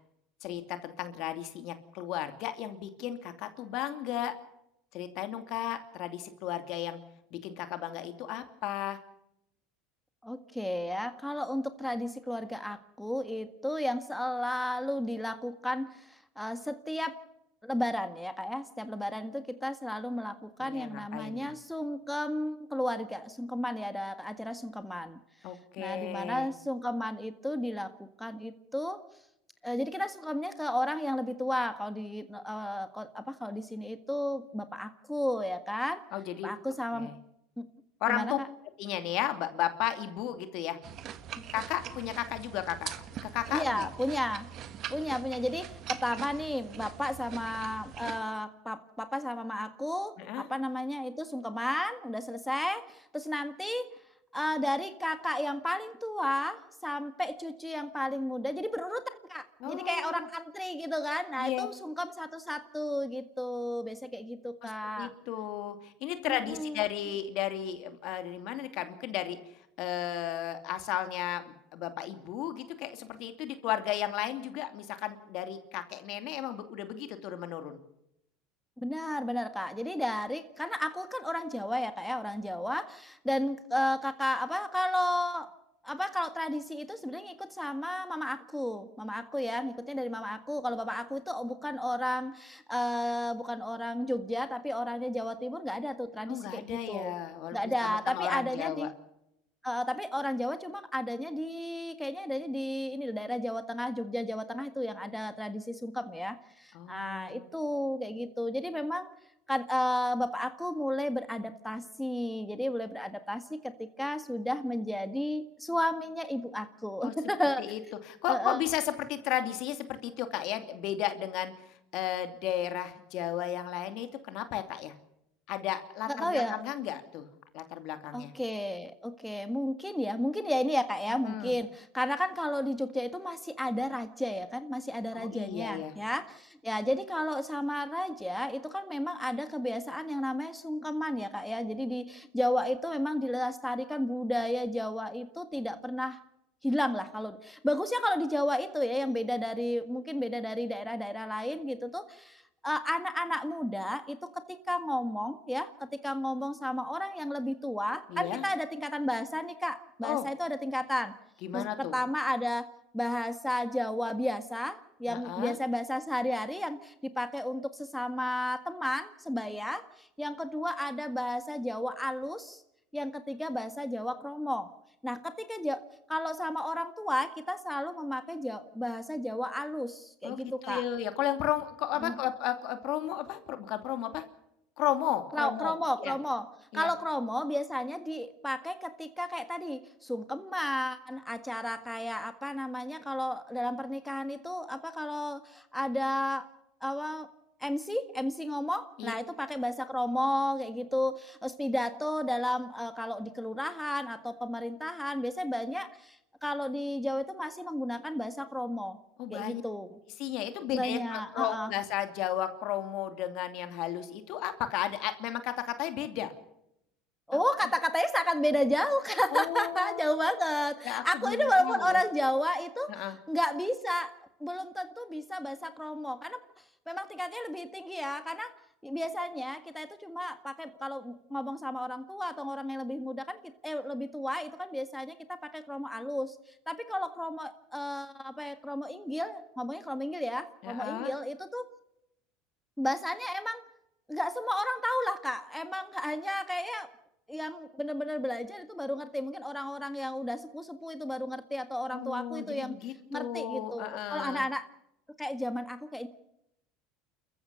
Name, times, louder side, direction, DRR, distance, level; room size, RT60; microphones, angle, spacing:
voice 1, 0.4-4.3 4.9-7.0 7.3-9.0 20.6-21.5 25.4-26.5 36.1-36.5 36.9-37.2 38.0-38.4 38.8-40.8 41.5-43.9 50.2-50.5 59.6-60.2 61.4-61.7 64.6-69.4 69.8-77.8 96.3-98.9 106.7-107.5 117.0-117.1 117.6-124.9 125.5-127.3 127.5-128.3 131.3-131.6 135.1-135.9 158.1-158.4 160.0-160.3 161.4-161.9 165.1-165.6 180.2-184.2 184.8-185.7 186.0-186.1 186.7-186.9 199.0-199.1 209.2-209.6 210.2-216.3 219.3-220.0 220.8-222.0 222.9-223.2 240.6-241.1 251.9-254.4, left 12 dB, 65° left, 8 dB, 2.6 m, -34 dB
voice 2, 10.2-17.2 17.6-25.2 25.8-29.0 29.6-36.0 36.4-37.1 37.6-37.7 38.1-38.5 43.5-44.5 44.9-53.9 54.3-65.1 66.3-66.8 78.8-85.5 85.8-97.1 97.5-98.9 99.6-109.1 109.5-117.6 118.3-118.6 126.1-126.6 128.1-146.2 146.6-155.7 156.0-161.1 161.5-172.6 172.9-174.7 175.0-175.8 176.1-180.8 182.0-182.2 185.3-196.5 196.8-197.3 197.6-206.2 206.4-209.0 209.3-209.9 210.7-211.7 217.3-223.0 223.3-224.1 224.4-226.4 226.9-228.6 228.8-236.4 236.7-241.7 242.8-243.6 244.1-246.9 247.3-252.8 253.1-254.7 255.2-256.1, left 1 dB, 5° left, 8 dB, 1.7 m, -33 dB
sound 1, 40.8-48.2, right 10 dB, 50° right, 1.5 m, -42 dB
29.5 x 14.5 x 6.9 m, 0.80 s
supercardioid pair, 105°, 0 cm